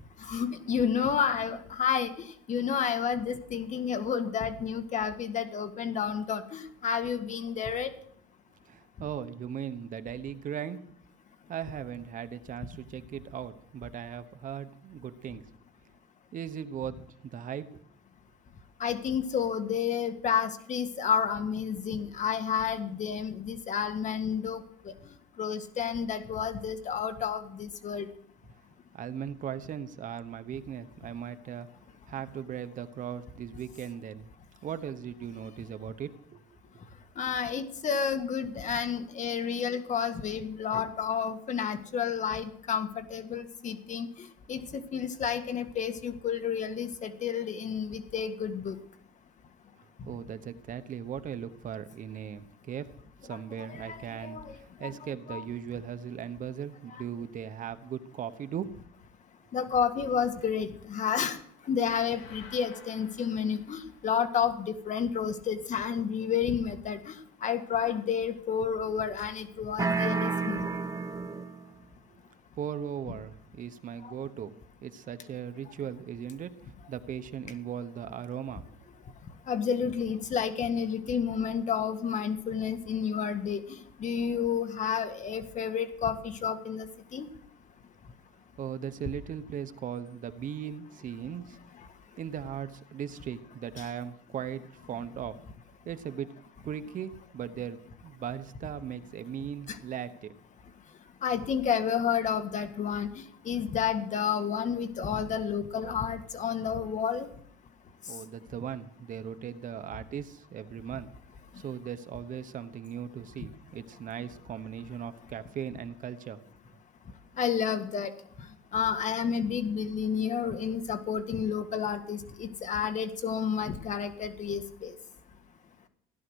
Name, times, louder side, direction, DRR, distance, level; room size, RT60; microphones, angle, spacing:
voice 1, 0.3-2.1 2.5-7.9 18.8-24.6 25.4-28.1 37.2-44.1 44.5-48.8 53.7-54.6 55.3-55.4 59.5-61.4 61.7-67.1 67.4-70.7 79.5-83.6 84.0-86.9 87.1-87.3 101.2-103.1 103.5-107.3 117.4-118.1 118.7-124.9, left 7 dB, 45° left, 8 dB, 1.8 m, -30 dB
voice 2, 8.6-10.8 11.5-15.5 16.3-17.8 28.9-31.7 32.1-34.3 34.6-36.4 50.0-52.9 53.2-58.7 72.1-72.2 72.6-78.6 88.6-91.6 92.2-94.6 94.9-95.3 95.8-96.3 96.6-100.3 108.1-111.1 111.6-116.4, right 8 dB, 50° right, 12 dB, 1.1 m, -38 dB
sound 1, 62.1-64.4, left 7 dB, 75° left, 3.3 m, -53 dB
sound 2, 69.8-71.7, right 4 dB, 20° right, 0.9 m, -30 dB
16.5 x 11.5 x 6.4 m, 0.65 s
cardioid pair, 110°, 17 cm